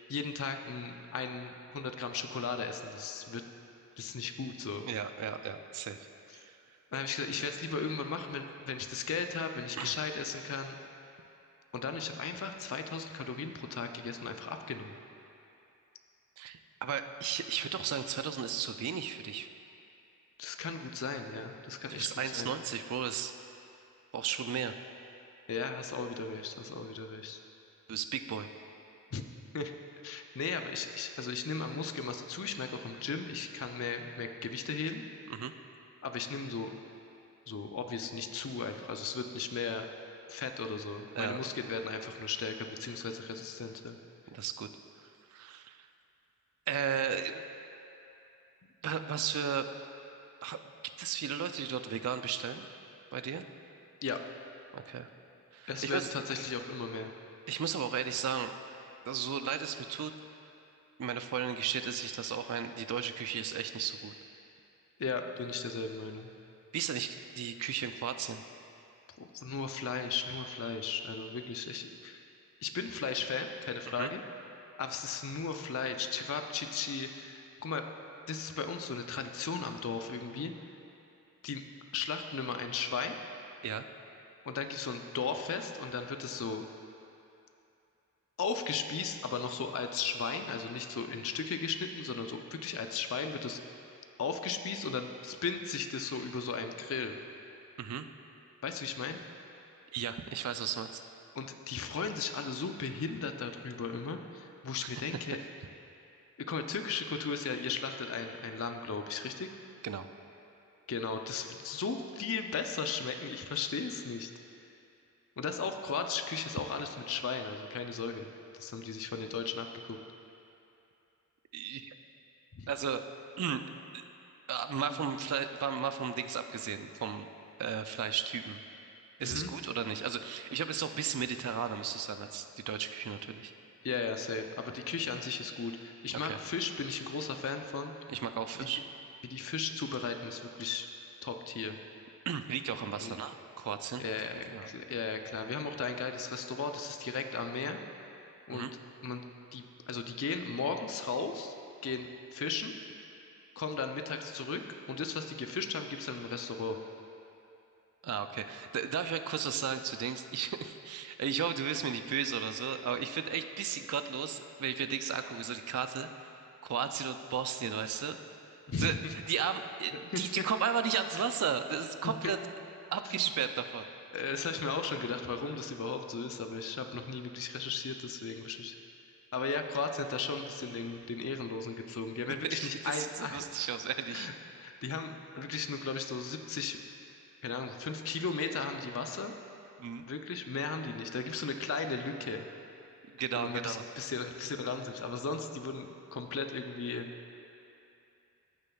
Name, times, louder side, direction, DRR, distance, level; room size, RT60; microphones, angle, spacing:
voice 1, 0.1-3.4 4.0-4.9 6.9-10.8 11.7-14.9 20.4-22.5 25.5-27.4 29.1-29.2 29.5-29.7 30.0-35.0 36.0-36.7 37.5-39.9 40.3-44.0 54.0-54.2 55.7-57.1 65.0-66.3 69.2-72.2 72.6-74.2 74.8-77.9 78.3-80.5 81.4-81.7 81.9-83.2 84.4-86.6 88.4-93.6 94.2-97.2 98.6-99.2 101.3-105.4 106.4-109.5 110.9-114.3 115.4-118.3 118.6-120.0 122.5-122.7 129.2-129.5 133.8-137.9 138.6-138.8 139.2-140.9 141.2-141.8 143.0-143.1 144.0-147.8 148.5-148.7 149.0-149.2 149.5-151.5 151.8-152.7 153.6-156.8 168.7-169.1 170.1-170.4 171.1-171.2 172.0-172.3 173.1-173.3 174.1-178.7 179.3-183.4 184.1-184.3 184.6-186.8 187.4-189.3 190.1-192.5 193.3-197.1, left 5 dB, 65° left, 7 dB, 0.5 m, -36 dB
voice 2, 4.9-6.1 6.3-6.5 9.8-9.9 16.4-19.5 21.9-23.3 24.1-24.7 27.9-28.5 35.3-35.5 41.1-41.4 44.3-44.7 45.3-45.8 46.7-47.4 48.8-49.7 50.4-50.6 51.0-52.7 53.1-53.4 54.7-55.1 55.5-56.1 57.5-58.5 59.1-60.1 61.0-64.1 66.7-68.4 74.0-74.1 83.6-83.8 97.8-98.1 99.9-101.0 104.8-105.0 109.8-110.1 121.5-121.9 122.7-123.0 123.4-123.6 123.9-124.0 124.5-127.3 127.6-128.6 129.2-133.5 136.3-136.4 138.1-138.8 142.3-144.1 144.5-144.7 148.5-148.7 158.0-166.1 166.6-168.2 168.8-168.9 169.3-172.4 172.9-173.8 182.5-184.3 189.8-190.0 193.1-193.8, right 8 dB, 90° right, 9 dB, 0.4 m, -35 dB
14.0 x 6.6 x 2.3 m, 2.7 s
head